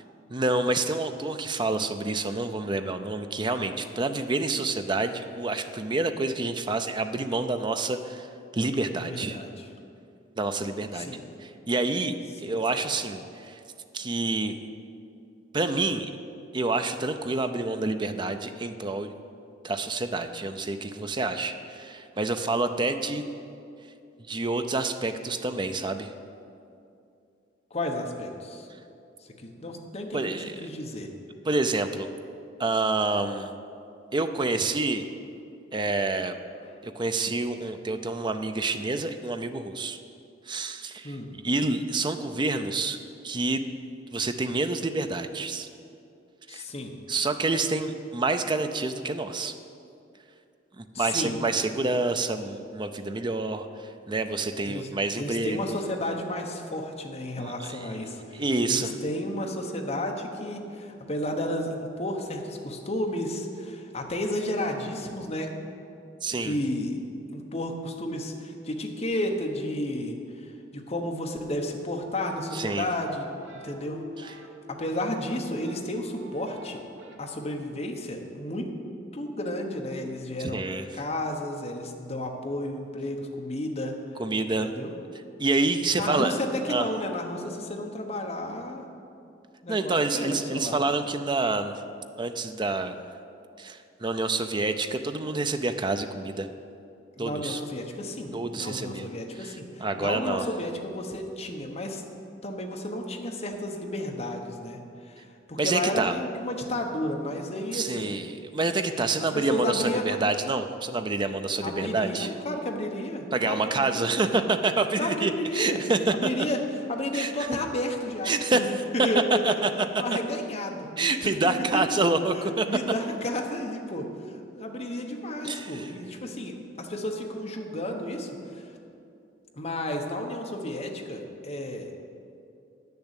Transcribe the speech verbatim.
Não, mas tem um autor que fala sobre isso, eu não vou me lembrar o nome, que realmente, para viver em sociedade, o- acho que a primeira coisa que a gente faz é abrir mão da nossa liberdade. Liberdade. Da nossa liberdade. Sim. E aí, eu acho assim, que para mim, eu acho tranquilo abrir mão da liberdade em prol da sociedade. Eu não sei o que que você acha, mas eu falo até de, de outros aspectos também, sabe? Quais aspectos? Você quis... Não, nem Por, entendi o que você quis dizer. por exemplo, ahn, eu conheci, é, eu conheci um, eu tenho uma amiga chinesa e um amigo russo. Hum, E são governos que você tem menos liberdades. sim, Só que eles têm mais garantias do que nós. Mais, se- sim. mais segurança, uma vida melhor, né? Você tem Eles, mais eles têm uma emprego. sociedade mais forte, né, em relação a isso. Isso. Eles têm uma sociedade que, apesar delas impor certos costumes, até exageradíssimos, né, Sim. de impor costumes de etiqueta, de, de como você deve se portar na Sim. sociedade, entendeu? Apesar disso, eles têm um suporte à sobrevivência muito grande, né? Eles geram Sim. casas, eles dão apoio, empregos, comida, Comida. entendeu? E aí que você Na fala. Rússia até que não, né? Ah, Na Rússia, se você não trabalhar, o não, então, negócio eles, é eles, eles zoado. falaram que na, antes da, na União Soviética, todo mundo recebia casa e comida. Na União Todos. Soviética, sim. Todos Na União recebiam. Soviética, sim. Na Agora União não. Soviética você tinha, mas também você não tinha certas liberdades, né? Porque Mas é lá que era meio que tá. uma ditadura, mas aí, assim, Sim. Mas até que tá. Você não abriria vocês mão da sua abriam, liberdade, não? Você não abriria mão da sua liberdade? abriria, claro que abriria, Pra ganhar uma casa? Eu abriria. abriria, abriria de todo aberto já, arreganhado, Me dá a casa logo. me dá a casa aí, pô, abriria demais, pô. E, tipo assim, as pessoas ficam julgando isso, mas na União Soviética, é,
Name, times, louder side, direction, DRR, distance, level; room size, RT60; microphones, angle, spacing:
voice 1, 0.3-9.4 10.4-11.1 11.4-13.6 13.9-14.6 15.5-16.1 16.5-19.1 19.6-23.2 24.2-26.1 30.1-30.6 31.4-32.1 32.6-33.5 34.1-35.1 35.7-36.4 36.8-40.0 40.4-43.6 44.1-45.7 46.5-46.6 47.1-49.6 50.8-55.8 57.4-57.9 58.3-58.9 66.2-66.6 72.5-72.9 74.2-74.3 80.4-80.9 84.2-84.7 85.4-86.4 86.7-86.9 89.7-91.7 92.2-93.0 93.6-96.5 97.2-97.6 98.3-99.1 99.4-100.5 105.6-106.1 107.7-112.3 113.3-116.3 117.1-117.6 118.2-118.6 119.4-119.7 121.0-122.7 125.4-125.9, right 3 dB, 25° right, 8 dB, 0.5 m, -28 dB
voice 2, 9.1-9.6 10.9-11.2 12.4-12.6 27.7-28.7 29.4-30.3 30.6-31.1 41.0-41.3 46.5-46.9 50.9-51.4 54.6-54.9 55.1-65.5 66.4-67.0 67.3-76.8 77.2-78.7 79.1-80.6 80.9-83.9 84.6-84.9 85.9-88.9 89.6-90.8 97.1-102.0 102.4-108.2 109.2-110.2 111.6-114.1 115.0-115.8 116.1-116.6 116.9-118.7 119.0-119.5 120.0-120.9 121.4-121.8 122.6-128.7 129.5-131.9, left 1 dB, 35° left, 2 dB, 1.1 m, -32 dB
sound 1, 71.2-77.2, left 1 dB, 80° right, 1.2 m, -46 dB
9.8 x 6.9 x 8.2 m, 2.6 s
head